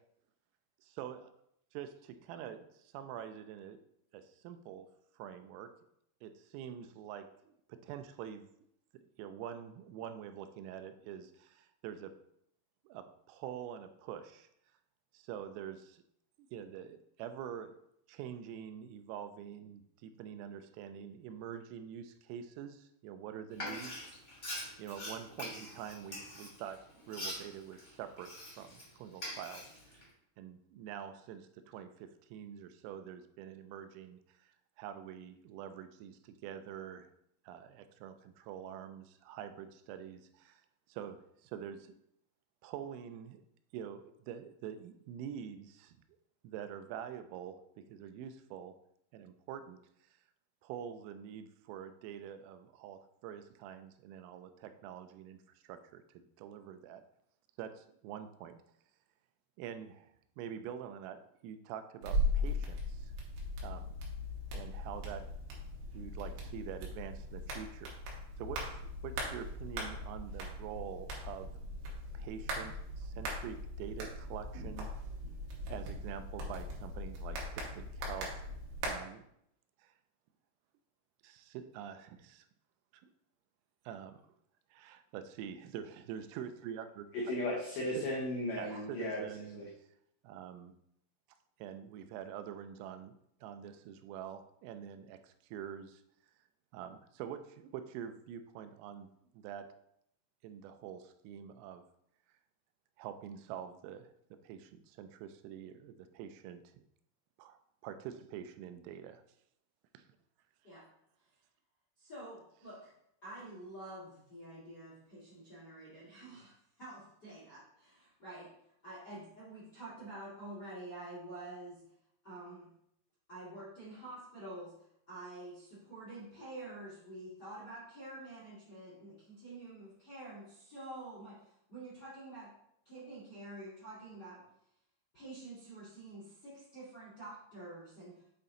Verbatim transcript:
So just to kind of summarize it in a, a simple framework, it seems like potentially, you know, one, one way of looking at it is there's a, a pull and a push. So there's, you know, the ever changing, evolving, deepening understanding, emerging use cases. You know, what are the needs? You know, at one point in time, we, we thought real-world data was separate from clinical trials. And now, since the twenty fifteens or so, there's been an emerging, how do we leverage these together, uh, external control arms, hybrid studies. So, so there's pulling, you know, the, the needs that are valuable because they're useful and important, pull the need for data of all various kinds and then all the technology and infrastructure to deliver that. So that's one point. And maybe building on that, you talked about patients um, and how that you'd like to see that advance in the future. So what's, what's your opinion on the role of patient-centric data collection as exampled by companies like District Health, um, uh, um, let's see, there, there's two or three other. If you like Citizen, yeah, Citizen, yeah, um, and we've had other ones on on this as well, and then XCures. Um, so, what's what's your viewpoint on that in the whole scheme of helping solve the the patient centricity or the patient participation in data? Yeah. So, look, I love the idea of patient-generated health data, right? I, and, and we've talked about already, I was, um, I worked in hospitals, I supported payers, we thought about care management and the continuum of care, and so much. When you're talking about kidney care, you're talking about patients who are seeing six different doctors and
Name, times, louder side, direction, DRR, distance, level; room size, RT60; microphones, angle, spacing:
voice 1, 0.8-1.3 1.7-3.9 4.1-4.9 5.2-5.7 6.2-8.5 9.0-12.2 12.9-14.5 15.1-16.0 16.4-24.1 24.4-30.1 30.4-34.5 34.8-37.1 37.5-40.6 40.9-42.0 42.6-43.4 43.7-46.0 46.4-48.8 49.1-49.8 50.6-55.4 55.6-57.0 57.6-58.6 59.6-60.1 60.4-63.1 63.6-64.0 64.5-65.4 65.9-68.0 68.4-71.5 72.1-74.9 75.7-78.5 78.8-79.3 79.8-79.9 81.2-82.5 82.9-83.0 83.9-84.2 84.7-87.1 88.0-88.1 88.6-89.6 90.2-90.7 91.6-93.2 93.4-96.0 96.7-99.8 100.4-101.8 103.0-106.8 107.4-107.6 107.8-109.2 109.9-110.1, right 9 dB, 85° right, 9 dB, 3.2 m, -46 dB
Frying (food), 23.5-28.8 29.1-30.0, left 1 dB, 30° left, 1.2 m, -43 dB
sound 1, 62.0-78.9, left 1 dB, 70° right, 3.0 m, -39 dB
voice 2, 87.1-89.2 89.5-89.7, left 1 dB, 85° left, -3 dB, 2.1 m, -35 dB
voice 3, 112.0-112.9 113.2-118.5 118.8-121.8 122.2-122.7 123.3-124.7 125.1-132.5 132.8-134.4 135.1-138.2, right 2 dB, 60° left, -8 dB, 1.0 m, -48 dB
8.0 x 4.2 x 3.7 m, 0.75 s
omnidirectional pair, 5.8 m